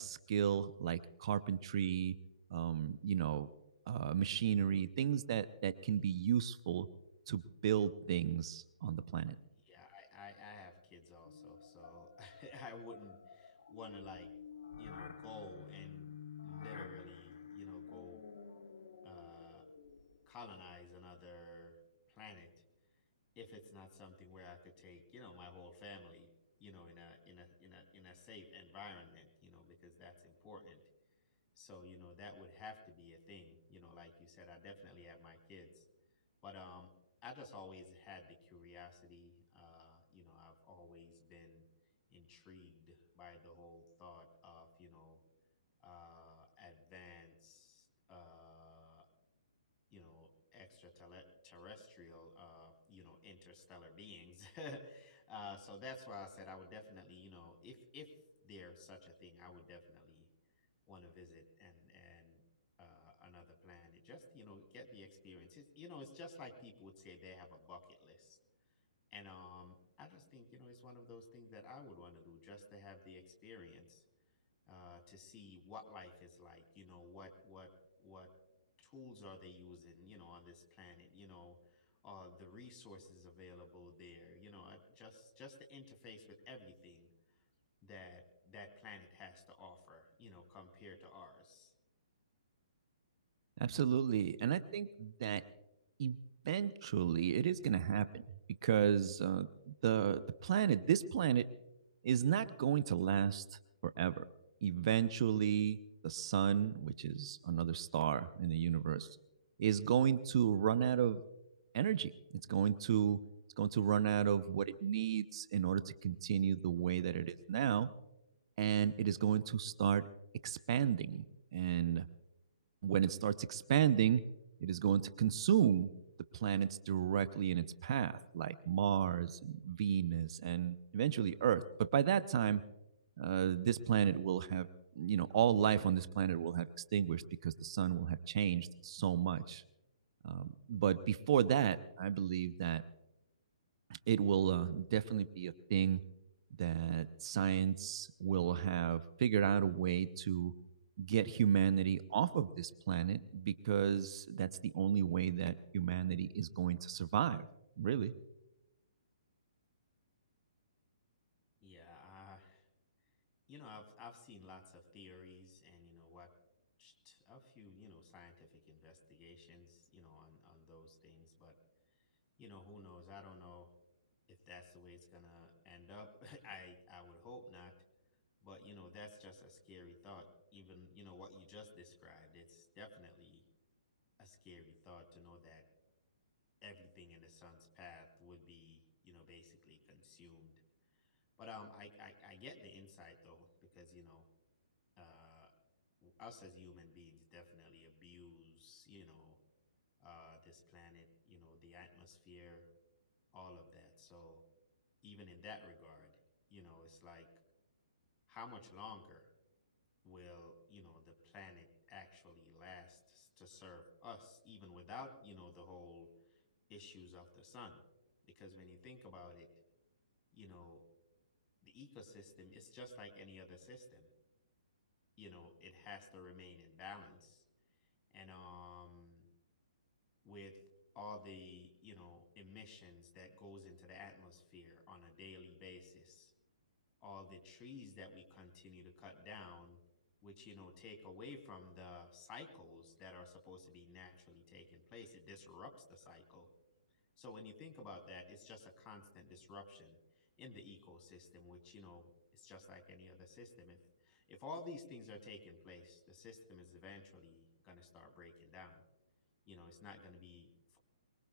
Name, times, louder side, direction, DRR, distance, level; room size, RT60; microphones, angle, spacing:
voice 1, 0.0-2.2 2.5-3.5 3.9-6.9 7.3-9.3 93.6-95.4 96.0-96.2 96.4-101.4 102.0-103.4 103.8-104.2 104.6-105.8 106.0-109.1 109.6-111.2 111.7-112.1 112.5-113.2 113.6-117.9 118.6-120.0 120.4-121.3 121.5-122.1 122.8-124.2 124.6-125.9 126.3-132.6 133.2-134.7 135.0-139.6 140.2-142.8 144.1-146.0 146.6-150.5 151.0-157.5 157.8-158.1, right 9 dB, 50° right, 14 dB, 0.6 m, -33 dB
voice 2, 9.5-14.3 14.8-16.1 16.4-18.2 19.0-19.6 20.3-21.8 22.1-22.5 23.4-26.3 26.6-30.8 31.6-35.8 36.4-36.9 37.2-41.6 42.1-45.2 45.8-49.1 49.9-58.1 58.4-60.3 60.9-62.4 62.8-68.4 69.1-74.0 74.7-77.7 78.0-78.3 78.8-87.1 87.8-91.7 161.6-162.7 163.5-166.3 166.8-171.5 172.4-173.7 174.5-177.7 178.4-180.3 180.5-183.4 184.2-185.6 186.6-190.5 191.4-193.5 193.7-194.2 195.0-195.5 196.0-199.4 200.0-202.6 203.3-204.4 205.0-206.1 206.5-207.3 208.3-209.3 210.0-216.4 216.7-217.8 218.2-219.5 220.3-220.8 221.6-224.1 225.2-227.4 228.1-229.3 230.2-230.6 230.9-236.3 237.0-239.8 240.2-246.5 247.2-253.8 254.0-258.8 259.5-260.8, left 3 dB, 25° left, 5 dB, 3.0 m, -54 dB
sound 1, 11.3-20.3, left 7 dB, 65° left, 1.4 m, -51 dB
23.5 x 23.0 x 2.3 m, 0.93 s
figure-of-eight pair, 130°, 4 cm